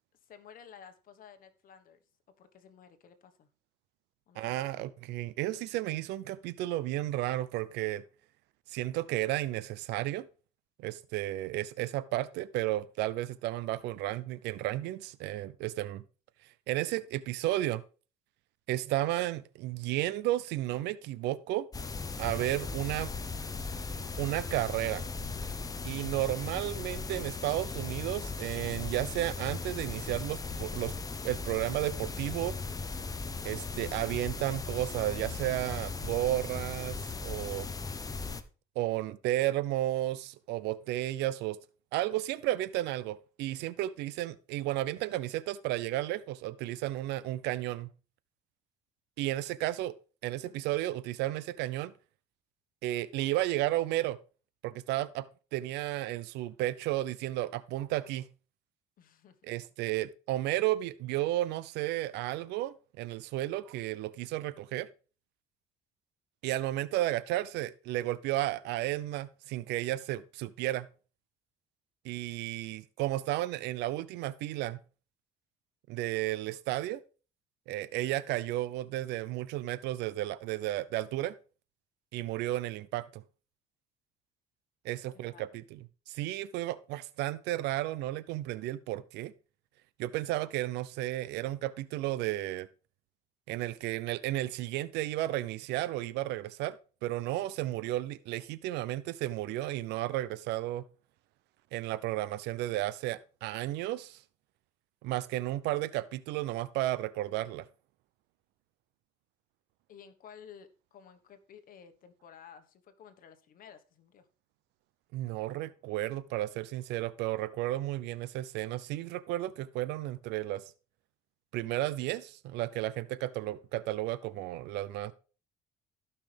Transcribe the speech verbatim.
se muere la esposa de Ned Flanders. ¿O por qué se muere? ¿Qué le pasa? ¿O no sabes? Ah, ok. Eso sí se me hizo un capítulo bien raro porque siento que era innecesario este, es, esa parte, pero tal vez estaban bajo en, ranking- en rankings. Eh, este, en ese episodio estaban yendo, si no me equivoco, a ver una, una carrera. Y normalmente en Estados Unidos, en- ya sea antes de iniciar los, los- el programa deportivo, este, avientan cosas, ya sea gorras o, o termos o botellas o algo, siempre avientan algo y siempre utilizan, y bueno, avientan camisetas para llegar lejos, utilizan una, un cañón. Y en ese caso, en ese episodio, utilizaron ese cañón, eh, le iba a llegar a Homero, porque estaba, a- tenía en su pecho diciendo, apunta aquí. Este, Homero vi- vio, no sé, algo en el suelo que lo quiso recoger y al momento de agacharse le golpeó a, a Edna sin que ella se supiera. Y como estaban en la última fila del estadio, eh, ella cayó desde muchos metros desde la, desde de altura y murió en el impacto. Ese fue el Wow. capítulo. Sí, fue ba- bastante raro, no le comprendí el por qué. Yo pensaba que, no sé, era un capítulo de en el que en el, en el siguiente iba a reiniciar o iba a regresar, pero no, se murió, li- legítimamente se murió y no ha regresado en la programación desde hace años, más que en un par de capítulos nomás para recordarla. ¿Y en cuál, como en qué pi- eh, temporada? Sí, fue como entre las primeras que se murió. No recuerdo, para ser sincero, pero recuerdo muy bien esa escena. Sí recuerdo que fueron entre las primeras diez, la que la gente catalo- cataloga como las más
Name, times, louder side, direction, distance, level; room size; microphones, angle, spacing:
voice 1, 0.3-2.0 2.4-3.5 4.3-4.6 50.4-50.6 59.0-59.5 85.3-85.5 109.9-114.3, left 8 dB, 55° left, 1.3 m, -54 dB
voice 2, 4.4-8.0 8.7-10.3 10.8-16.0 16.7-17.8 18.7-21.7 22.2-23.1 24.2-25.0 25.8-30.9 31.2-32.6 33.4-37.7 38.8-41.6 41.9-47.9 49.2-49.9 50.2-51.9 52.8-54.2 54.6-55.2 55.5-58.3 59.4-64.9 66.4-70.9 72.0-74.8 75.9-77.0 77.7-81.3 82.1-83.2 84.8-85.8 86.1-89.3 90.0-92.7 93.5-96.8 97.0-100.8 101.7-104.2 105.0-107.6 115.1-120.6 121.5-125.1, right 15 dB, 85° right, 0.6 m, -33 dB
sound 1, 21.7-38.4, left 4 dB, 20° left, 0.8 m, -38 dB
15.5 x 5.6 x 3.4 m
cardioid pair, 110°, 17 cm